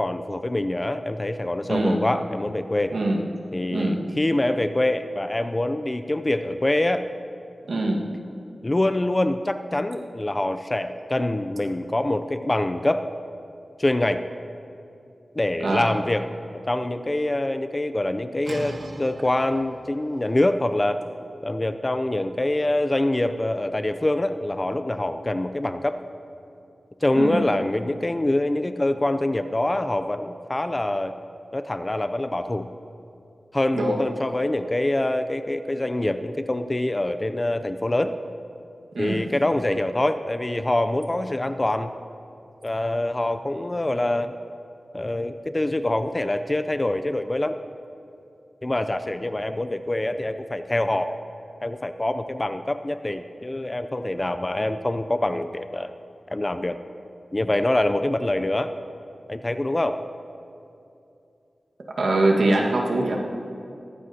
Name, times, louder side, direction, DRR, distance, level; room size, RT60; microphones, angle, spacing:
voice 1, 0.0-2.9 3.5-7.1 8.6-13.1 13.8-14.2 15.4-21.0 21.4-26.0 27.0-31.1 31.5-32.7 33.5-38.2 39.0-41.9 42.6-44.4 44.9-47.6 48.6-51.1 51.6-55.9 56.3-56.8 57.3-58.7 59.3-60.0, left 1 dB, 25° left, 10 dB, 0.4 m, -25 dB
voice 2, 1.7-2.0 2.9-3.2 3.7-4.0 7.7-8.0 15.6-15.9 27.1-27.4 33.7-34.1 38.9-39.3 62.0-63.2, right 2 dB, 90° right, -1 dB, 1.5 m, -23 dB
sound 1, 18.4-24.1, right 1 dB, 70° right, 1.5 m, -42 dB
17.5 x 15.0 x 2.8 m, 2.7 s
wide cardioid pair, 85°, 0 cm